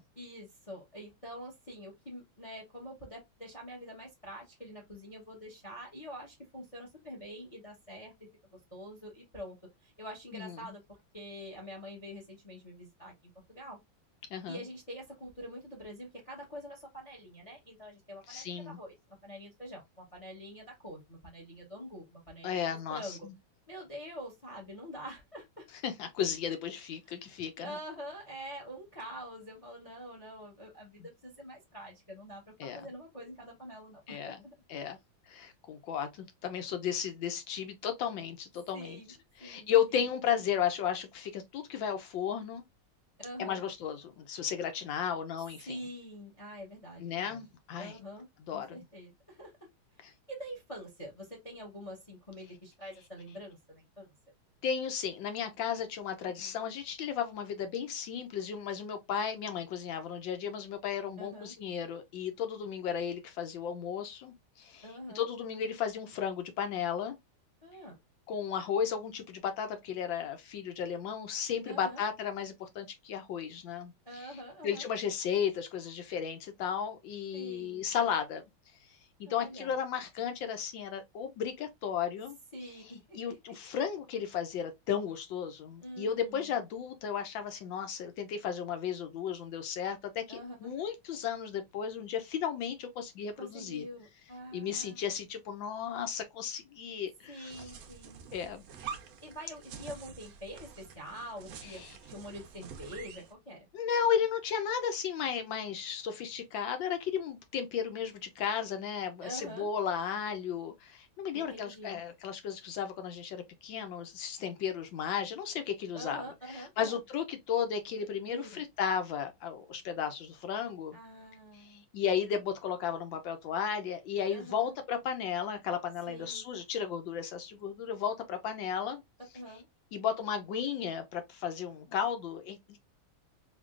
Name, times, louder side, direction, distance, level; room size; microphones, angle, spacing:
voice 1, 0.2-8.1 8.5-9.6 9.8-13.8 14.5-18.9 19.2-23.3 23.7-25.7 27.6-34.5 38.7-39.1 39.4-40.0 43.2-43.6 45.6-47.4 47.8-49.5 50.0-54.1 56.2-56.5 61.2-61.5 64.8-65.3 67.6-68.0 71.6-72.0 74.0-74.9 77.3-77.8 79.2-79.7 82.5-83.5 85.8-86.4 90.3-90.7 93.3-95.1 97.3-98.2 99.2-103.7 109.2-109.7 111.3-112.0 115.9-117.0 118.3-118.6 120.9-121.8 124.3-124.7 126.1-126.4 129.3-129.7, equal, 25° left, 0.7 m, -46 dB
voice 2, 10.3-10.7 14.3-14.6 18.3-18.8 22.4-23.3 25.8-27.8 32.6-32.9 34.1-34.4 34.7-35.0 35.3-39.0 39.4-42.6 43.4-45.8 47.0-47.9 48.5-48.8 54.6-64.8 65.1-67.2 68.3-74.3 74.6-78.4 79.2-82.4 83.2-93.9 94.5-97.6 98.3-98.6 101.7-102.0 103.7-116.2 116.5-121.0 121.5-129.0 129.9-132.8, left 8 dB, 70° left, 1.4 m, -34 dB
sound 1, 97.5-103.3, right 6 dB, 80° right, 0.8 m, -47 dB
3.7 x 3.2 x 2.4 m
omnidirectional pair, 2.3 m